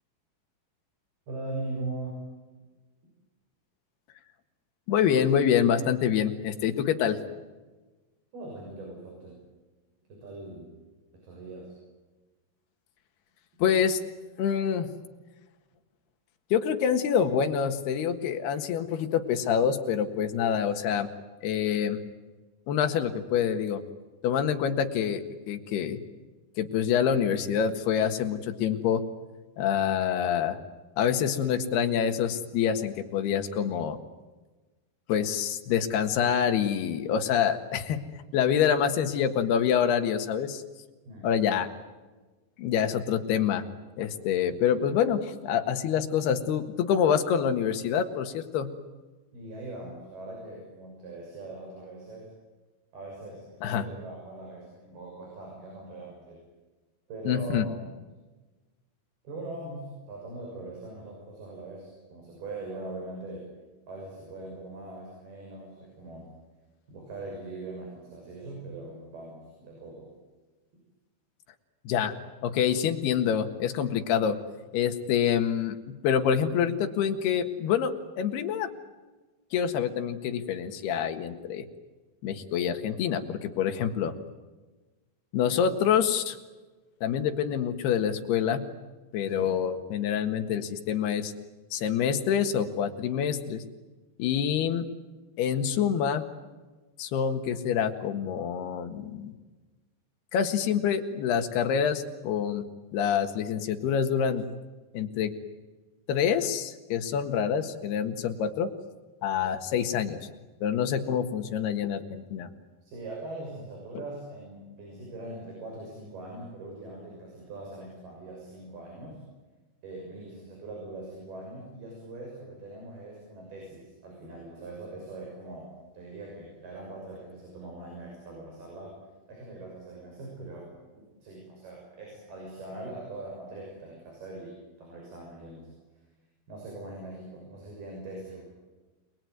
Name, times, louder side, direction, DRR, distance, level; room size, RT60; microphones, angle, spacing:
voice 1, 1.3-2.2 8.3-9.3 10.1-10.7 11.2-11.7 41.1-41.4 49.3-52.3 52.9-56.4 57.1-58.0 59.2-63.5 63.9-66.3 66.9-70.1 89.2-89.5 112.8-119.2 119.8-128.9 129.3-130.7 131.2-135.7 136.5-138.5, right 2 dB, 70° right, -1 dB, 8.2 m, -41 dB
voice 2, 4.9-7.2 13.6-14.0 14.4-14.9 16.5-21.1 21.4-22.0 22.7-23.8 24.2-26.0 26.6-29.0 29.6-30.6 31.0-34.0 35.1-38.0 38.3-40.6 41.2-41.7 42.6-43.6 44.0-48.7 53.6-53.9 57.3-57.7 71.9-72.2 72.4-74.4 74.7-78.7 79.5-81.7 82.2-84.1 85.3-86.4 87.0-88.6 89.1-91.3 91.7-93.6 94.2-94.9 95.4-96.2 97.0-99.4 100.3-102.6 102.9-104.5 104.9-105.3 106.1-108.7 109.2-110.2 110.6-112.5, left 8 dB, 80° left, 7 dB, 3.6 m, -26 dB
29.0 x 20.5 x 9.5 m, 1.2 s
omnidirectional pair, 4.6 m